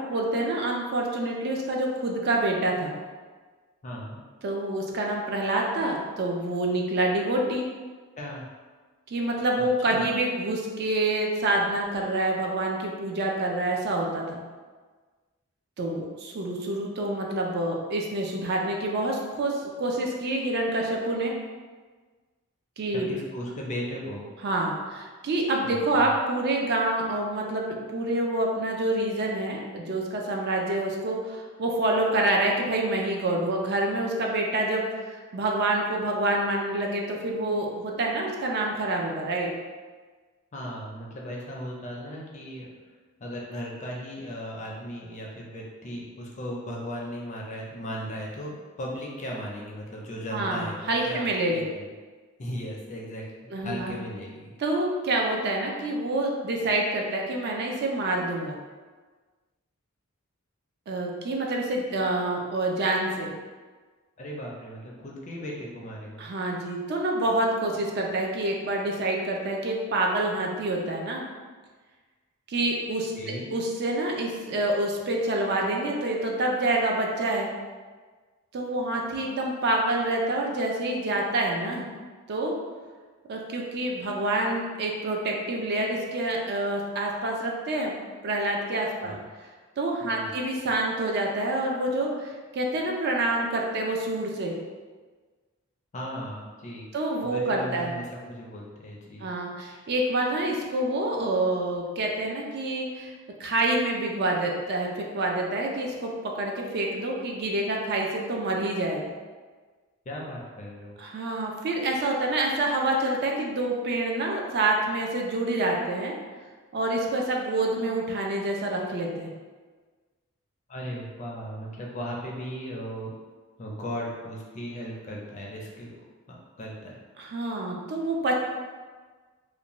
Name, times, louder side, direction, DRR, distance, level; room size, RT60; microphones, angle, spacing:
voice 1, 0.0-2.9 4.4-7.7 9.1-14.4 15.8-21.3 22.8-23.1 24.4-39.5 50.3-51.6 53.5-53.9 54.6-58.6 60.9-63.3 66.2-71.2 72.5-73.1 73.5-77.5 78.5-81.9 82.3-82.5 83.3-87.9 88.2-89.2 89.8-94.5 96.9-97.9 99.2-103.1 103.4-106.1 106.4-109.0 111.0-116.1 116.7-119.3 127.2-128.3, right 2 dB, 50° right, 0 dB, 0.3 m, -27 dB
voice 2, 3.8-4.2 8.2-8.5 9.9-10.1 23.1-24.3 25.6-26.1 40.5-42.7 43.2-50.8 51.1-51.9 52.4-54.5 64.2-66.3 73.1-73.4 79.1-79.3 89.0-89.2 90.1-90.3 95.9-96.9 97.2-99.3 110.1-110.9 120.7-123.1 123.6-126.0 126.3-127.0, equal, 35° left, -2 dB, 0.4 m, -37 dB
2.5 x 2.1 x 2.9 m, 1.4 s
head